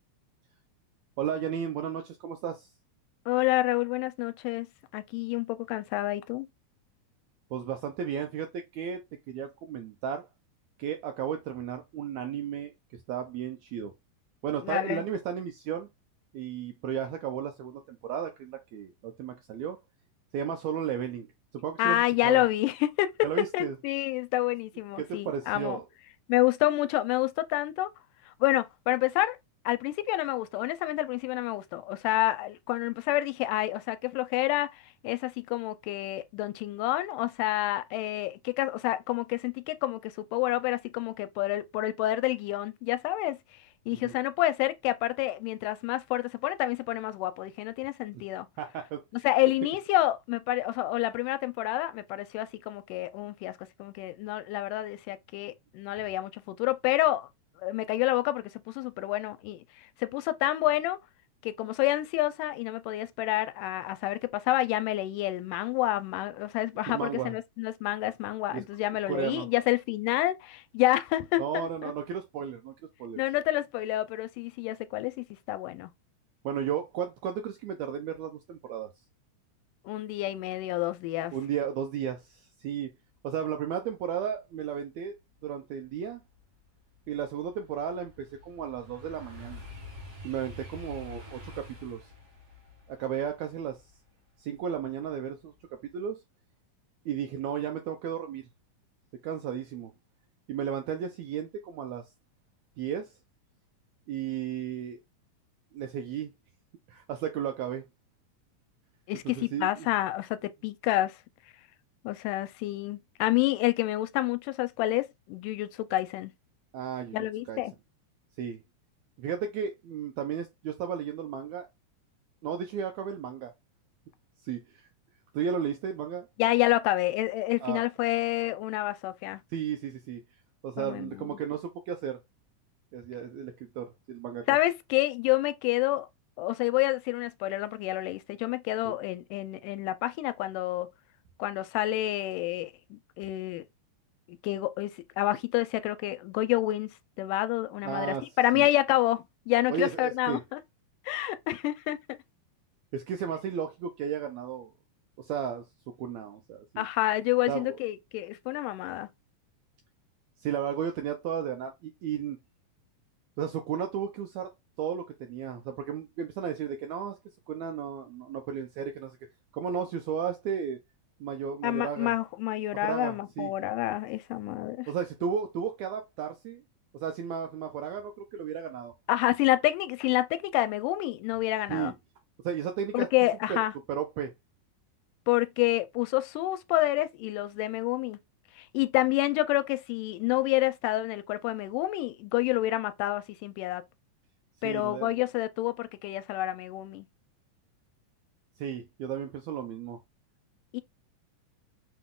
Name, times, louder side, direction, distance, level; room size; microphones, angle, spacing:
voice 1, 1.2-2.7 7.5-9.0 9.3-10.3 10.8-13.9 14.4-15.9 16.3-19.8 20.3-21.3 21.5-22.4 23.2-23.8 25.0-25.8 43.9-44.2 48.6-49.0 66.9-67.3 68.5-68.6 69.1-69.5 71.4-72.7 73.0-73.2 76.4-78.9 81.3-82.9 83.2-85.1 85.4-86.2 87.1-89.6 90.2-92.0 92.9-93.8 94.4-95.5 95.8-96.2 97.0-98.5 99.2-99.9 100.5-102.0 102.8-103.1 104.1-105.0 105.7-106.3 106.9-107.8 109.2-109.9 116.7-117.6 118.4-118.6 119.2-121.7 122.4-123.5 124.4-124.9 125.3-126.3 127.6-127.9 129.5-130.2 130.6-132.2 132.9-134.5 138.8-139.0 147.8-148.2 148.5-148.7 149.7-150.4 152.9-154.7 155.2-155.7 156.0-156.9 157.5-157.8 160.4-162.4 163.4-164.5 164.8-167.2 167.5-169.2 169.5-170.8 171.2-172.1 172.7-173.5 174.9-176.6 176.9-178.9 181.7-181.9 182.4-183.1 183.5-183.6 183.9-184.3 194.6-195.2 198.6-200.0, right 8 dB, 80° right, 1.6 m, -34 dB
voice 2, 3.3-4.7 4.9-6.5 14.6-15.0 21.8-23.1 23.5-25.8 26.3-27.9 28.3-29.4 29.7-34.7 35.0-43.4 43.9-48.5 49.2-57.3 57.6-59.6 60.0-61.0 61.4-71.7 73.2-75.9 79.9-81.3 109.1-111.2 112.0-116.3 117.1-117.7 126.4-129.4 130.8-131.3 134.5-136.1 136.4-140.9 141.4-143.6 144.3-150.6 151.1-152.2 156.8-159.1 171.6-174.9 179.1-181.9 182.9-183.7 185.3-188.2 188.6-193.8 194.6-197.1 200.7-200.8, left 16 dB, 85° left, 2.1 m, -28 dB
sound 1, 85.4-85.5 86.0-95.1 95.5-95.9, left 2 dB, 60° right, 0.7 m, -47 dB
6.0 x 2.3 x 3.6 m
omnidirectional pair, 3.7 m